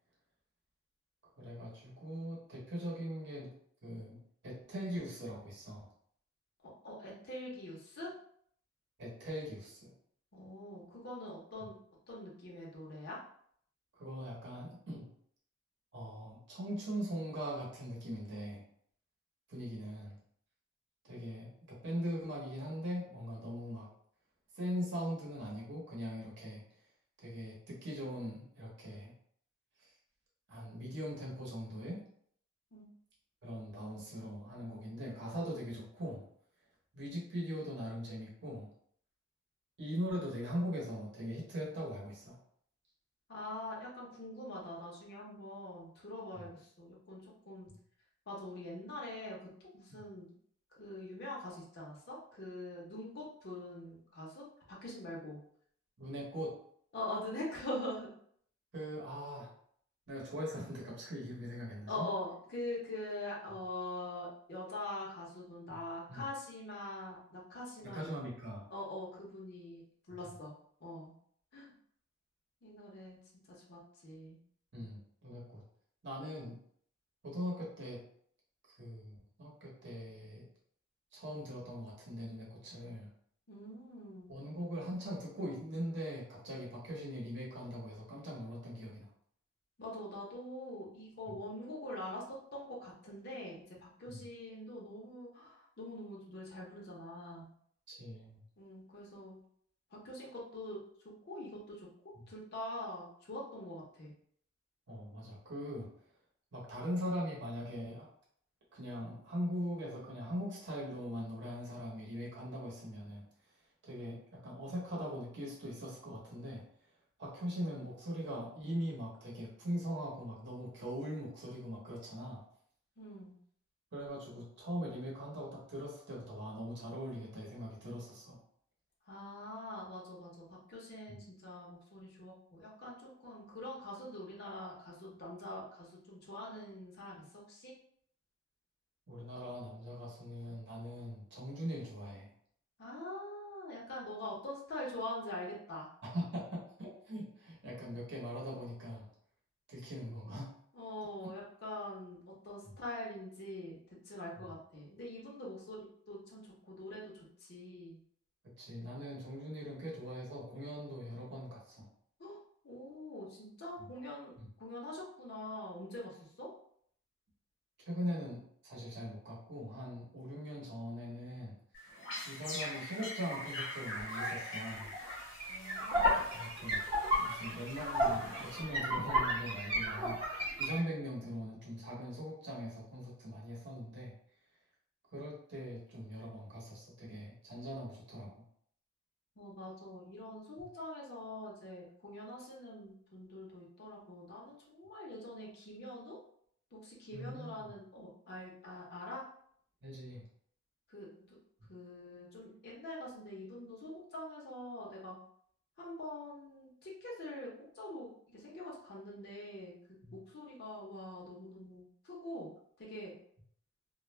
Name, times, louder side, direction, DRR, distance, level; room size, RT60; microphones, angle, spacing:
voice 1, 1.4-3.5 3.8-5.9 9.0-9.9 13.9-15.1 15.9-18.6 19.5-20.2 21.0-23.9 24.5-26.6 27.2-29.1 29.8-29.9 30.5-32.0 33.4-36.2 36.9-38.7 39.8-42.4 46.3-46.5 49.9-50.0 56.0-56.6 58.7-59.5 60.1-62.1 65.7-65.8 66.1-66.3 67.8-68.7 74.7-75.6 76.0-76.6 77.2-78.0 78.7-80.5 81.1-83.1 84.3-89.1 94.1-94.2 97.9-98.4 102.1-102.2 104.9-105.9 106.5-108.1 108.7-113.3 113.8-116.6 117.2-122.4 123.9-128.4 139.1-142.3 146.0-149.1 149.7-150.5 152.6-152.7 158.4-161.9 164.4-164.5 167.9-171.6 172.2-174.9 176.3-176.8 177.2-184.1 185.1-188.4 190.6-190.7 197.1-197.7 199.8-200.2 210.0-210.1, equal, 65° right, -4 dB, 0.8 m, -41 dB
voice 2, 6.8-8.1 10.3-11.8 12.1-13.2 32.7-32.9 43.3-47.7 48.3-50.3 50.8-55.4 56.9-58.1 61.9-68.1 68.7-70.5 70.8-71.1 71.5-71.7 72.6-73.2 73.5-74.4 83.5-84.3 89.8-97.5 98.6-99.4 99.9-101.9 102.3-104.1 123.0-123.3 129.1-137.7 142.8-145.9 150.7-153.8 154.0-158.0 162.2-166.5 175.5-176.1 189.4-196.2 196.7-199.2 200.9-201.4 201.7-205.2 205.8-209.7 210.1-212.5 212.8-213.1, left 1 dB, 55° left, -3 dB, 0.7 m, -44 dB
sound 1, 171.7-179.1, left 1 dB, 75° left, 0.9 m, -44 dB
sound 2, 174.8-180.8, equal, 25° right, 0.6 m, -33 dB
2.3 x 2.0 x 3.1 m, 0.62 s
head